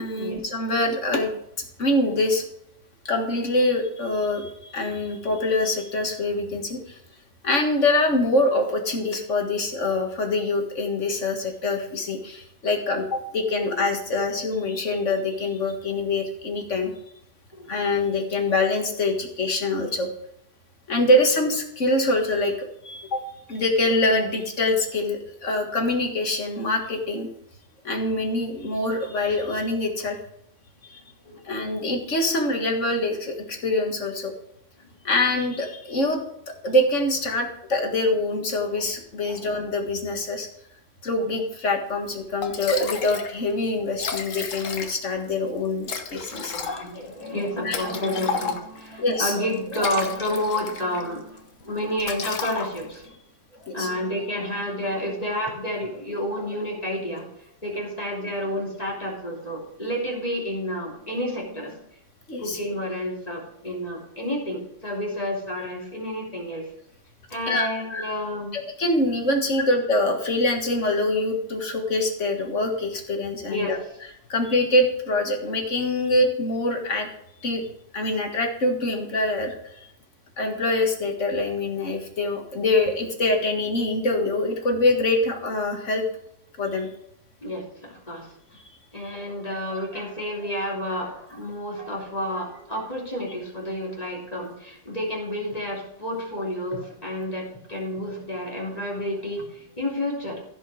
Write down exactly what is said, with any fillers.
And somewhere, uh, I mean, this completely uh, I mean, popular sectors where we can see, and there are more opportunities for this uh, for the youth in this uh, sector. If we see, like um, they can, as as you mentioned, uh, they can work anywhere, anytime, and they can balance the education also. And there is some skills also, like they can learn digital skill, uh, communication, marketing, and many more while earning itself. And it gives some real world ex- experience also. And youth, they can start their own service based on the businesses through gig platforms. Become the, without heavy investment, they can start their own business. Yes, of course, definitely. A Yes, gig uh, promote um, many entrepreneurships. yes, Uh, they can have their, if they have their own unique idea, they can start their own startups also. Let it be in uh, any sectors, yes. cooking or else uh, in uh, anything, services or else in anything else. Yeah, And uh, we can even see that uh, freelancing allow you to showcase their work experience and uh, yes, completed project, making it more active. I mean, attractive to employer employers later. I mean, if they they if they attend any interview, it could be a great uh, help for them. yes, of course. And uh, we can say we have uh, most of uh, opportunities for the youth, like um, they can build their portfolios and that can boost their employability in future.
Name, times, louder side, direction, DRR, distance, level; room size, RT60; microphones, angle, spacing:
voice 1, 0.0-1.3 1.8-2.4 3.1-7.0 7.4-16.9 17.7-20.1 20.9-23.2 23.5-27.3 27.8-30.2 30.8-31.0 31.4-34.3 35.0-36.2 36.6-40.5 41.0-46.8 47.6-47.8 49.0-49.3 53.7-53.9 62.3-62.6 67.5-67.7 68.5-73.8 74.3-77.1 77.4-77.6 77.9-79.9 80.4-86.0 86.6-86.9, left 2 dB, 70° left, 3 dB, 2.1 m, -24 dB
Liquid, 42.1-42.2 42.4-43.3 43.6-43.7 43.9-45.2 45.8-48.9 49.5-51.1 51.4-51.6 52.0-53.0, left 5 dB, 85° left, 1.5 m, -32 dB
voice 2, 46.0-53.2 53.5-61.8 62.4-66.7 67.3-68.6 73.5-74.0 87.4-88.3 88.9-100.4, left 1 dB, 30° left, -3 dB, 3.2 m, -30 dB
15.0 x 5.4 x 4.9 m, 0.75 s
omnidirectional pair, 1.3 m